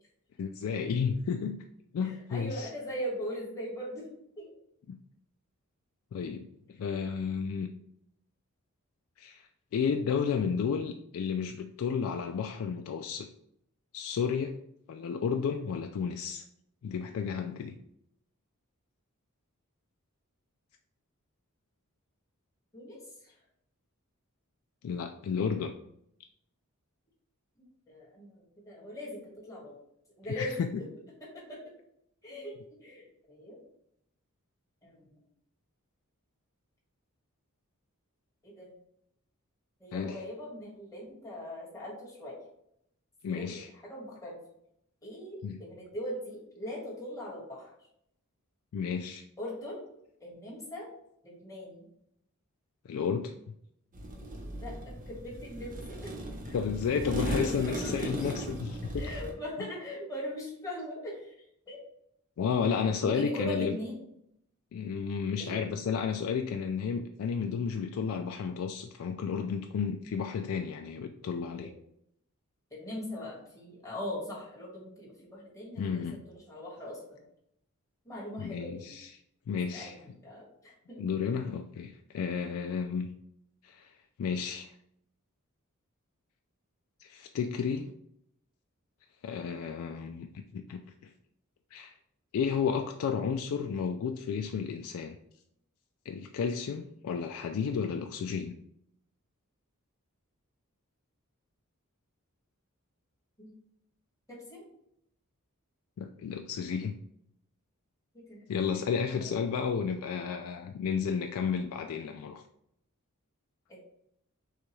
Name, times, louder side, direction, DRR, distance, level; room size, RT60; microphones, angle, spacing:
voice 1, 0.4-1.6 1.9-2.7 4.9-5.0 6.1-6.5 6.8-7.7 9.2-13.3 13.9-14.6 14.9-16.4 16.8-17.8 24.8-25.7 30.3-30.7 39.9-40.2 43.2-43.7 45.4-45.6 48.7-49.2 52.8-53.6 56.5-59.2 62.4-63.8 64.7-71.7 75.8-76.2 78.4-79.2 79.5-79.9 81.0-83.1 83.6-84.7 87.0-87.9 89.2-91.1 91.7-91.9 92.3-95.2 96.1-98.5 106.0-106.9 108.5-112.4, left 6 dB, 70° left, 5 dB, 0.3 m, -32 dB
voice 2, 2.0-4.0 4.4-4.5 22.7-23.0 27.9-29.7 30.2-30.9 31.3-31.6 32.2-33.6 34.8-35.1 38.4-38.7 39.8-42.4 43.3-44.4 45.0-47.7 49.4-49.8 50.2-50.9 51.2-51.9 54.6-55.8 56.0-56.1 56.5-56.6 57.6-58.3 59.0-61.8 62.6-62.7 63.0-64.0 65.4-65.6 72.7-77.2 78.0-78.9 79.7-79.9 80.2-81.0 103.4-103.5 104.3-104.7 108.1-108.4 109.1-109.3 113.7-113.8, left 1 dB, 15° left, -6 dB, 1.6 m, -40 dB
sound 1, 53.9-59.3, right 1 dB, 35° right, 0.7 m, -37 dB
6.5 x 2.3 x 3.1 m, 0.75 s
head